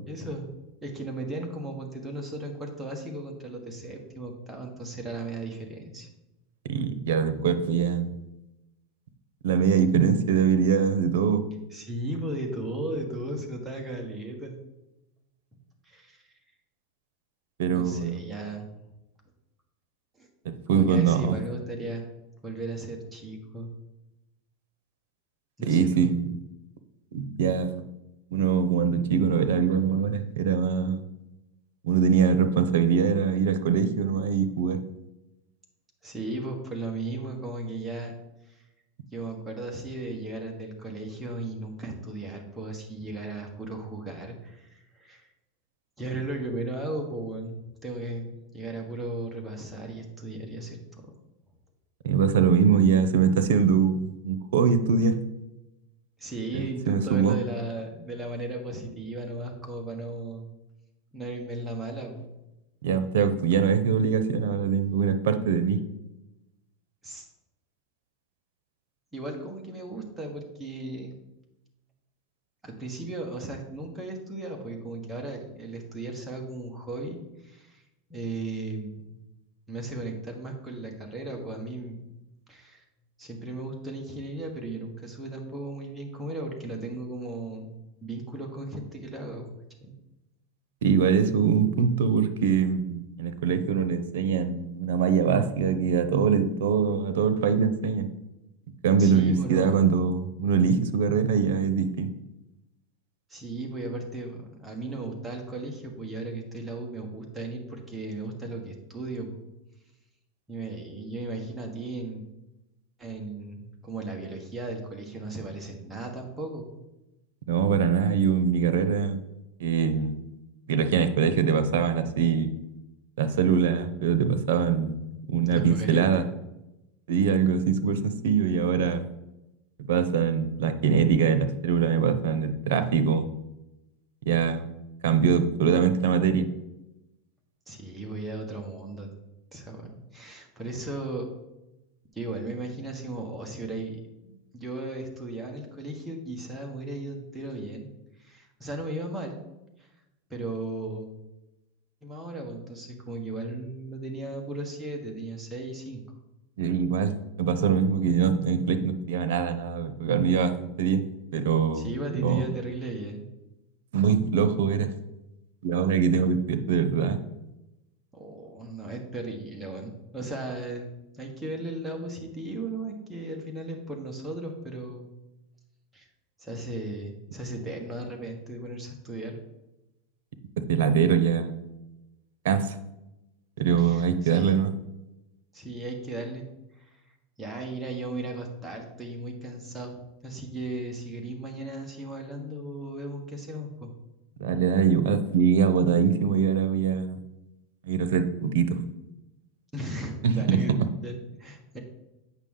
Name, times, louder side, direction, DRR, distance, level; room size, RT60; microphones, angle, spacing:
voice 1, 0.1-0.5 0.8-6.1 11.7-14.6 15.9-16.2 17.7-18.7 20.2-20.3 20.7-22.0 22.4-23.7 25.6-26.1 36.0-38.1 39.1-45.3 46.0-51.0 56.2-60.5 61.1-62.3 67.0-67.3 69.1-71.2 72.6-77.8 78.1-79.2 79.7-82.1 82.5-82.8 83.2-87.7 88.0-89.5 89.8-89.9 99.0-99.8 103.3-109.4 110.5-112.2 113.0-116.8 125.5-126.3 137.7-139.1 139.5-141.3 142.1-147.9 148.2-149.5 150.3-151.1 152.0-156.1 161.7-163.3 168.1-175.1 175.9-176.1 176.4-179.4 183.8-184.6 185.5-186.5 187.4-189.9 190.2-193.9 199.7-200.7 201.0-201.8, right 2 dB, 10° right, 0 dB, 1.3 m, -36 dB
voice 2, 6.6-8.2 9.4-11.4 17.6-18.2 20.4-21.4 25.6-26.3 27.1-27.8 28.3-31.0 31.8-34.8 52.0-55.2 56.5-57.4 62.8-65.8 90.8-98.1 98.8-102.1 117.5-119.2 119.6-120.2 120.7-122.5 123.2-126.2 127.1-129.0 129.9-133.3 134.3-134.7 135.0-136.5 156.6-161.0 161.3-162.4 163.9-164.9 165.6-167.2 180.7-181.5 182.4-182.7 183.6-184.7 194.4-197.2 197.8-198.8 200.2-200.6, right 7 dB, 90° right, 11 dB, 0.7 m, -23 dB
8.3 x 5.8 x 3.7 m, 0.94 s
supercardioid pair, 145°, 0 cm